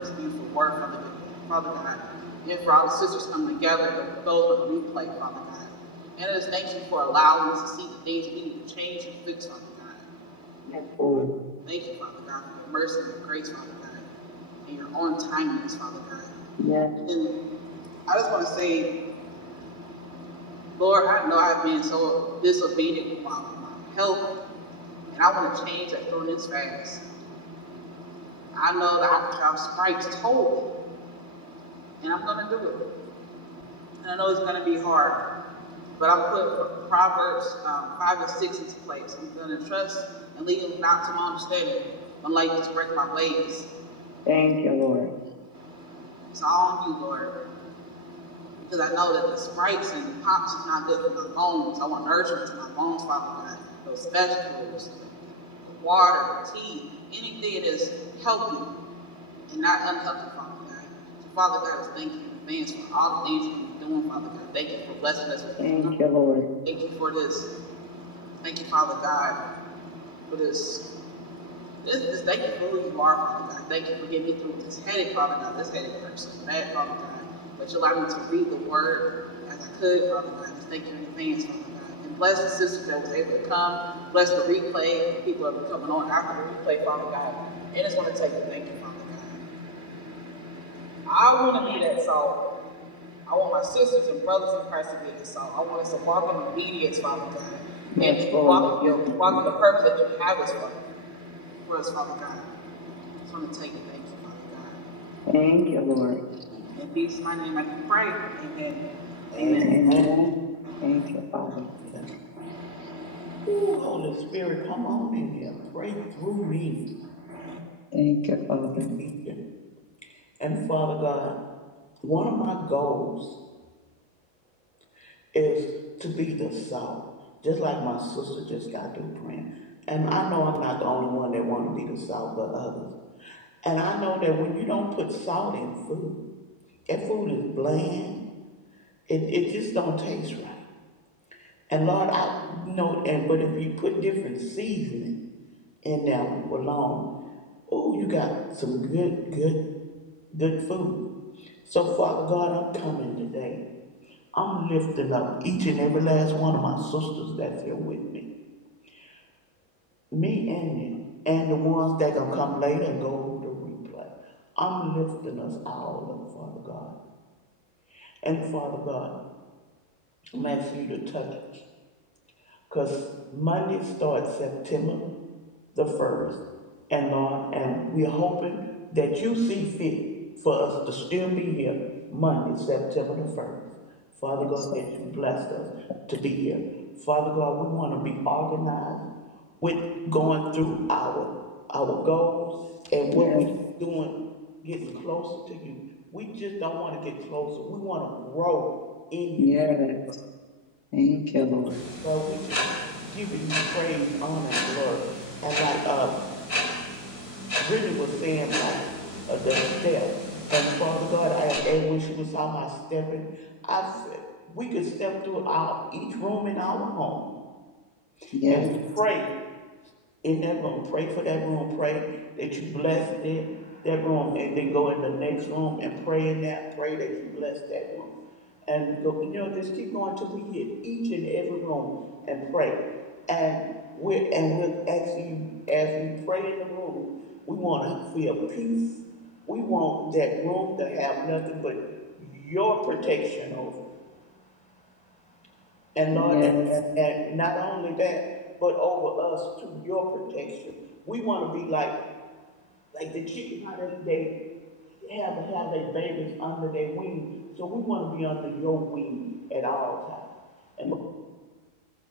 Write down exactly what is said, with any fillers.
this beautiful work, Father, Father God. And for all the sisters coming together, for those on the replay, Father God. And it is thank you for allowing us to see the things we need to change and fix, Father God. Yes. Thank you, Father God, for your mercy and your grace, Father God, and your own timeliness, Father God. Yes. And I just want to say, Lord, I know I've been so disobedient with my, my health, and I want to change that during this fast. I know that our stripes told me, and I'm going to do it. And I know it's going to be hard, but I'm putting Proverbs um, five and six into place. I'm going to trust and lead them not to my understanding, but like to direct my ways. Thank you, Lord. It's all on you, Lord. Because I know that the Sprites and the Pops is not good for my bones. I want nourishment to my bones, Father God. Those vegetables, water, tea, anything that is healthy and not unhealthy, Father God. So, Father God, I thank you in advance for all the things you've been doing, Father God. Thank you for blessing us with Thank you, you, Lord. Thank you for this. Thank you, Father God, for this. This, this thank you for who you are, Father God. Thank you for getting me through this headache, Father God. This headache hurts so bad, Father God. But you allowed me to read the word as I could, Father God. Just thank you in advance, Father God. And bless the sisters that was able to come. Bless the replay, the people that are coming on after the replay, Father God. And I just want to tell you, thank you, Father God. I want to be that salt. I want my sisters and brothers in Christ to be that salt. I want us to walk in obedience, Father God. And walk, you know, walk in the purpose that you have us for, for us, Father God. I just want to tell you, thank you, Father God. Thank you, Lord. In Jesus' mighty name I can pray. Amen. Amen. Amen. Thank you, Father. Ooh, Holy Spirit, come on in here. Break through me. Thank you, Father. Thank you. And Father God, one of my goals is to be the salt, just like my sister just got through praying. And I know I'm not the only one that want to be the salt, but others. And I know that when you don't put salt in food, if food is bland, it, it just don't taste right. And Lord, I know, and but if you put different seasoning in there along, oh, you got some good, good, good food. So Father God, I'm coming today. I'm lifting up each and every last one of my sisters that's here with me. Me and them, and the ones that gonna come later and go over the replay. I'm lifting us all up, Father God. And Father God, I'm asking you to touch us. Because Monday starts September the first. And Lord, and we're hoping that you see fit for us to still be here Monday, September the first. Father God, that you blessed us to be here. Father God, we want to be organized with going through our, our goals and what we're doing, getting closer to you. We just don't want to get closer. We want to grow in you. Yes. Thank you, Lord. So we just give you praise, honor, and glory. And like uh, Brittany was saying, like uh, the step. And Father God, I and when she was talking about stepping, I said we could step through our each room in our home. Yes. And we pray in that room. Pray for that room. Pray that you bless it. That room, and then go in the next room and pray in that, pray that you bless that room. And go, you know, just keep going till we hit each and every room and pray. And we're and we're asking you, as we pray in the room, we want to feel peace. We want that room to have nothing but your protection over it. And Lord, yes. and, and not only that, but over us to your protection. We want to be like Like the chicken, how they have to have their babies under their wing. So we want to be under your wing at all times. And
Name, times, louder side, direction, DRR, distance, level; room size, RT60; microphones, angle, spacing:
voice 1, 0.0-10.9 11.7-44.3 45.5-66.0 66.7-105.5 106.4-109.7 110.6-111.1 111.5-111.7 112.0-113.5 116.0-116.1 116.4-116.5 117.3-117.6, right 1 dB, 40° right, 2 dB, 3.6 m, -27 dB
voice 2, 10.7-11.3 16.6-16.9 29.1-29.2 44.3-45.1 65.6-66.5 91.7-91.8 97.9-98.9 99.3-99.4 105.3-106.2 109.6-110.3 110.8-111.0 111.3-111.7 117.9-118.9 184.4-184.5 193.1-193.5 199.4-200.0 200.9-201.8 218.3-218.7 246.1-246.7 260.8-260.9, left 5 dB, 85° left, 5 dB, 2.8 m, -22 dB
voice 3, 109.3-110.1 111.8-112.1 113.5-116.8 118.7-119.4 120.0-120.1 120.4-121.4 122.0-123.3 125.0-127.0 127.4-129.6 129.9-132.9 133.2-136.2 136.9-138.2 139.1-140.6 141.3-145.1 145.8-147.1 147.7-149.7 150.3-151.0 151.4-153.6 154.1-158.2 158.9-159.2 160.1-164.1 164.6-166.9 167.9-169.2 170.3-171.6 172.7-175.1 175.8-176.4 176.9-180.0 180.4-181.8 182.1-183.6 184.2-186.7 187.1-189.0 189.6-191.4 191.7-193.5 193.8-194.2 194.6-195.8 196.1-198.8 199.1-199.5 202.0-202.7 203.1-206.3 207.6-208.9 209.3-210.2 210.5-217.3 218.2-219.4 220.2-228.2 228.7-232.0 232.2-232.9 233.3-237.1 237.5-238.8 239.5-241.8 242.2-243.9 245.9-248.3 248.6-250.7 251.1-252.0 252.9-254.3 255.0-257.3 257.6-260.2 260.8-260.9, equal, 5° left, 1 dB, 4.7 m, -27 dB
sound 1, 201.7-211.6, left 1 dB, 70° left, 6.2 m, -32 dB
23.0 x 22.0 x 7.6 m, 1.4 s
omnidirectional pair, 1.7 m